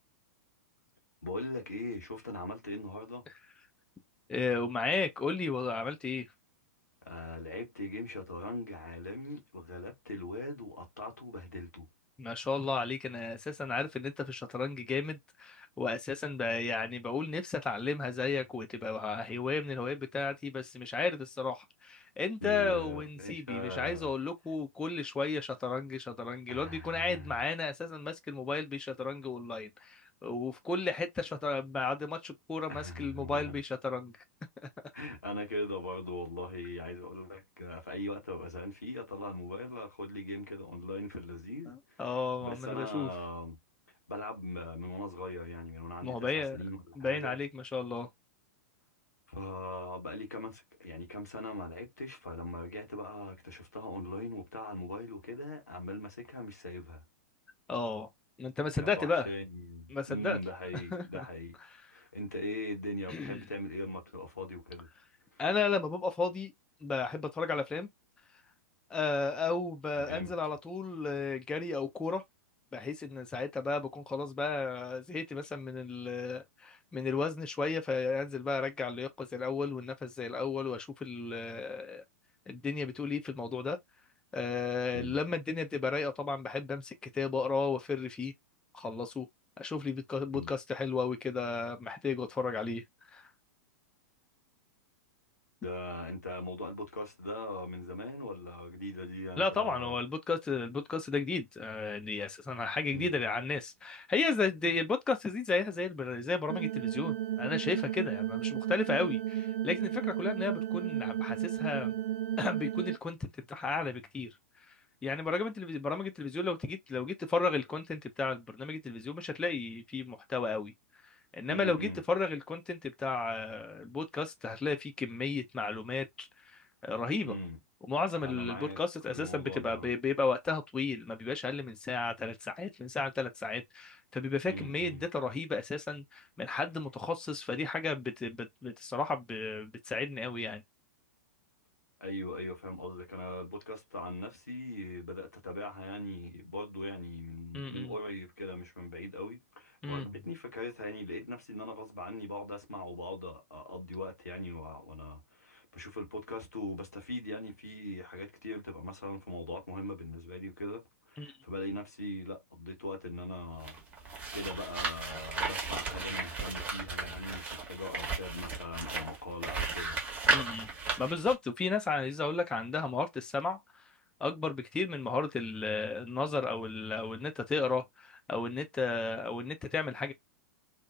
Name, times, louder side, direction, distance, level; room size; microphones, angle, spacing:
voice 1, 1.2-3.2 7.0-11.9 22.4-24.1 26.5-27.3 32.7-33.6 34.9-41.8 42.4-43.6 44.1-47.4 49.3-57.0 58.8-61.6 61.9-64.9 65.3-65.4 70.0-70.3 84.9-85.2 90.3-90.5 95.6-100.0 102.9-103.1 121.5-122.0 127.3-127.6 128.2-128.8 129.1-129.9 134.4-135.0 142.0-163.8 164.3-170.0, left 2 dB, 80° left, 0.9 m, -40 dB
voice 2, 4.3-6.3 12.2-34.1 41.7-43.1 46.0-46.6 47.0-48.1 57.7-58.1 58.4-59.3 59.9-60.4 60.9-61.3 63.1-63.4 65.4-66.5 66.8-67.9 68.9-72.2 72.7-82.0 82.5-83.8 84.3-88.3 88.7-89.3 89.6-92.8 93.1-93.3 99.4-111.9 112.4-114.3 115.0-120.7 121.0-127.4 127.9-140.6 147.5-147.9 149.8-150.1 161.2-161.3 170.3-170.7 171.0-173.8 174.2-180.1, left 4 dB, 10° left, 0.3 m, -34 dB
sound 1, 106.5-113.0, right 12 dB, 60° right, 0.5 m, -33 dB
sound 2, 163.6-171.3, right 3 dB, 15° right, 0.8 m, -34 dB
2.7 x 2.1 x 2.3 m
figure-of-eight pair, 100°, 9 cm